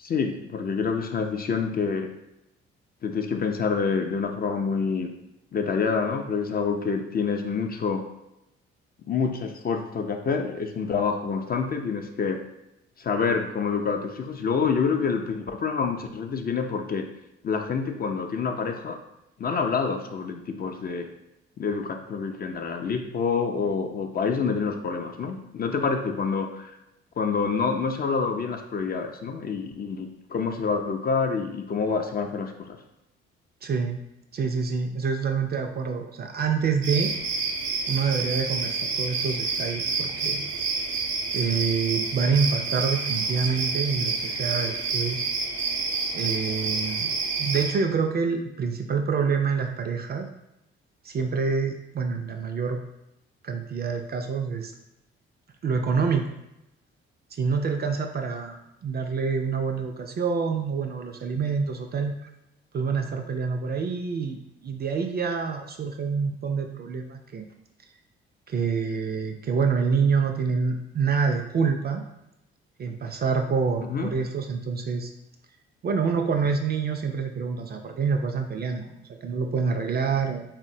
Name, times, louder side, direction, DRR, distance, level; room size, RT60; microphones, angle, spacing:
voice 1, 0.0-2.1 3.0-5.1 5.5-8.0 9.1-12.4 13.0-17.1 17.4-19.0 19.4-21.1 21.6-26.7 27.2-32.8 73.8-74.1, left 5 dB, 30° left, 4 dB, 0.4 m, -27 dB
voice 2, 33.6-34.0 34.3-37.1 37.9-40.4 41.3-45.2 46.1-47.1 47.4-50.3 51.0-52.8 53.4-54.7 55.6-56.2 57.3-58.6 58.8-62.3 62.7-67.5 68.5-72.0 72.8-75.1 75.8-78.9 79.2-80.4, right 5 dB, 35° right, 4 dB, 0.4 m, -27 dB
sound 1, 36.8-47.7, right 4 dB, 80° right, 0.6 m, -28 dB
3.6 x 2.1 x 2.6 m, 0.88 s
hypercardioid pair, 45°, 30 cm